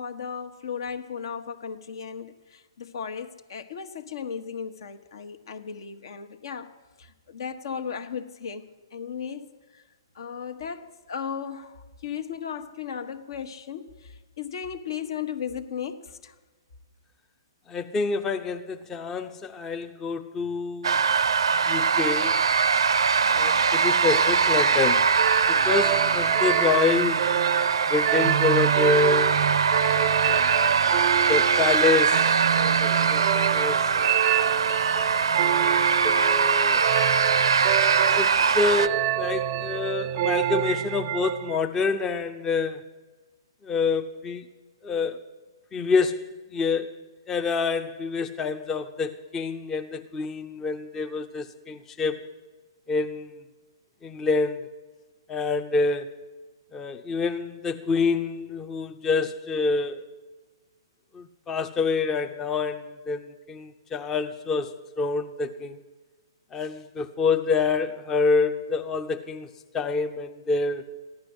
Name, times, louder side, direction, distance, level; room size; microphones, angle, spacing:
voice 1, 0.0-6.7 7.0-8.6 8.9-9.8 10.1-16.3, left 7 dB, 65° left, 1.3 m, -36 dB
voice 2, 17.7-21.0 21.6-22.4 23.3-25.1 25.5-27.3 27.9-29.4 29.7-30.5 31.3-34.2 35.4-36.8 38.1-42.8 43.6-44.5 44.8-45.2 45.7-47.0 47.3-52.3 52.9-53.4 54.0-54.6 55.3-56.2 56.7-60.0 61.1-65.8 66.5-70.9, left 4 dB, 15° left, 0.7 m, -27 dB
Crowd Screaming A, 20.8-38.9, right 5 dB, 85° right, 0.7 m, -22 dB
sound 1, 25.2-41.6, right 13 dB, 45° right, 0.5 m, -27 dB
15.0 x 11.0 x 7.9 m
hypercardioid pair, 135°, 2 cm